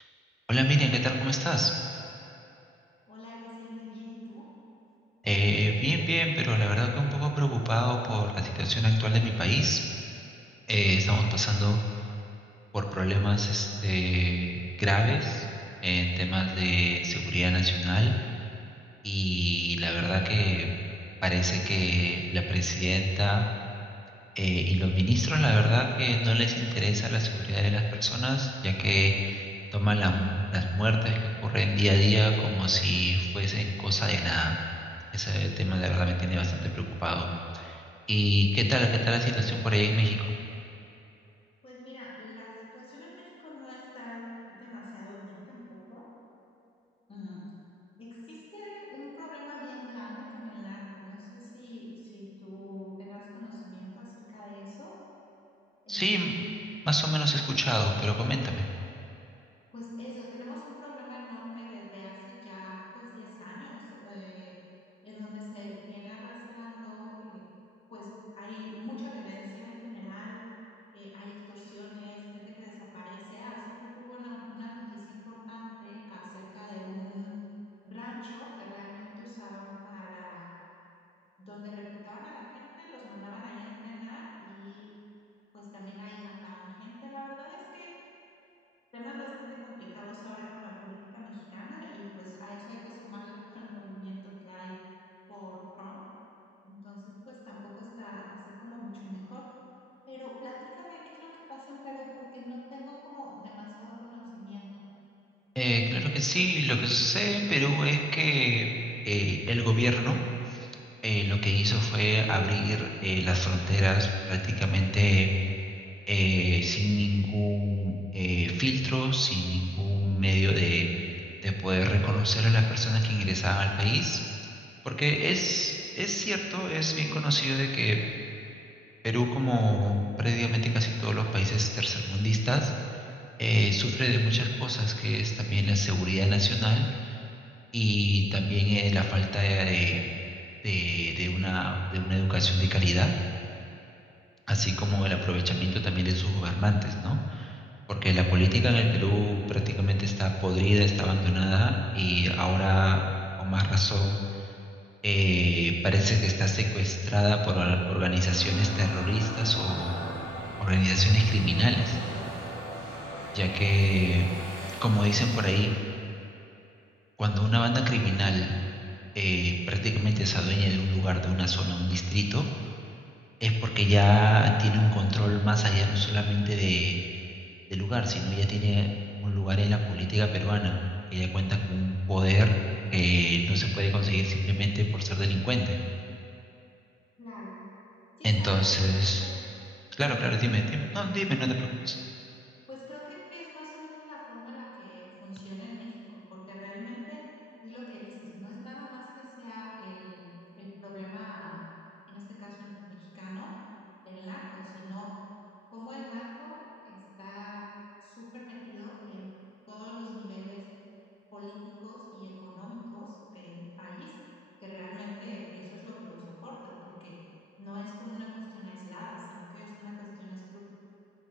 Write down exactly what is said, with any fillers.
Hola Miriam, ¿qué tal? ¿Cómo estás? Hola, Graciel, muy bien. ¿Y tú? Eh, bien, bien, pero la verdad que un poco preocupado por la situación actual de mi país. Eh, estamos pasando por problemas este, graves en temas de seguridad nacional y la verdad que parece que la presidenta eh, y los ministros, la verdad que no les interesa la seguridad de las personas, ya que toman la mu- las muertes que ocurren día a día como si fuesen cosa de nada. Ese tema de verdad me tiene bastante preocupado. ¿Y qué tal, qué tal la situación por ahí en México? Pues mira, la situación en México no está demasiado bien tampoco. Mm, Existe un problema bien grande con el narco. No sé si, si tú tengas conocimiento acerca de eso. Sí, Eh, m- más o menos he escuchado, pero coméntame. pues eso, tenemos un problema enorme desde hace ya pues diez años, eh, en donde se viene arrastrando, eh, pues hay mucha violencia en general, eh, hay extorsiones, gente que desaparece. Hace poco hubo una, una noticia importante acerca de un rancho que realmente usaban para, donde reclutaban a la gente, los mandaban ahí a entrenar y pues también ahí mataban gente. La verdad es que temas bastante complicados ahora con la política mexicana y pues a eso hay que sumarle todo el movimiento que hay por Trump. Entonces, pues tampoco está así como mucho mejor. Pero platícame qué es lo que pasa en Perú porque no tengo como demasiado conocimiento. Eh, claro que sí, lo que sucede en Perú es que eh, el gobierno eh, lo que hizo fue abrir eh, las fronteras prácticamente eh, sin ningún eh, filtro, sin ningún medio de, de poder reconocer a las personas que ingresaban al país, porque es, es cierto, es bien conocido de que Perú, como prácticamente casi todos los países tercermundistas, eh, sufre de muchas cosas, que es también la seguridad nacional y también eh, la falta de, de, de una, de una educación de calidad, así como el aprovechamiento también de sus gobernantes, ¿no? Porque la política en el Perú prácticamente está podrida, está abandonada y ahora, con más razón, eh, parece que está secuestrada por or- organizaciones terroristas o organizaciones criminales, ya que, como dicen por ahí, cuando una banda criminal eh, prácticamente se adueña de un lugar, de una zona, un distrito, es porque ya tiene un control más allá no solamente de del lugar, sino ya tiene un lugar en la política peruana, que ya cuenta con un poder que no se puede conseguir simplemente por ser delincuente. Claro. Sí, sabes, Entonces, claro, claro, dime, dime, no, dime, no te preocupes. pues creo que es más o menos la forma en la que funciona en México, porque realmente es lo que dices, no es nada más que sea el, el problema, en este caso mexicano, del narco, sino cómo el narco está súper metido en todos los niveles políticos y económicos del país, que realmente eso es lo que lo soporta, porque no es como una cuestión aislada, sino que es una cuestión estructural.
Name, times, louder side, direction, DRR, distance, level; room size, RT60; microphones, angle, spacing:
voice 1, 0.5-1.7 5.2-9.8 10.7-11.8 12.7-15.5 15.8-18.1 19.0-20.7 21.2-23.5 24.4-34.5 35.1-37.3 37.5-37.8 38.1-40.2 55.9-56.3 56.9-58.7 105.6-108.7 109.0-110.2 110.5-110.7 111.0-115.3 116.1-124.2 124.8-128.0 129.0-132.7 133.4-137.2 137.7-140.0 140.6-143.1 144.5-147.6 147.9-153.1 153.4-154.4 155.0-160.1 160.6-162.0 163.3-164.3 164.8-165.7 167.2-168.6 169.1-172.5 173.4-177.0 177.7-178.9 179.2-180.8 181.1-182.5 182.9-185.8 188.2-189.3 190.0-192.0, equal, ahead, 2 dB, 0.3 m, -26 dB
voice 2, 3.1-4.5 41.6-46.0 47.1-47.4 48.0-54.9 55.8-56.5 59.7-64.6 65.0-67.4 67.9-70.4 70.9-77.3 77.8-80.5 81.4-84.9 85.5-87.9 88.9-94.7 95.3-96.0 96.6-99.4 100.1-104.8 163.7-164.1 187.2-187.6 188.2-189.4 190.0-190.4 192.7-197.2 197.6-200.3 200.6-201.6 202.1-203.5 204.0-205.1 205.7-207.7 208.0-209.3 209.7-210.6 211.3-214.1 214.6-217.1 217.6-220.7, left 1 dB, 30° left, -6 dB, 1.2 m, -44 dB
sound 1, 157.8-165.6, right 1 dB, 80° right, 1.2 m, -38 dB
4.5 x 3.1 x 3.5 m, 2.7 s
cardioid pair, 90°, 20 cm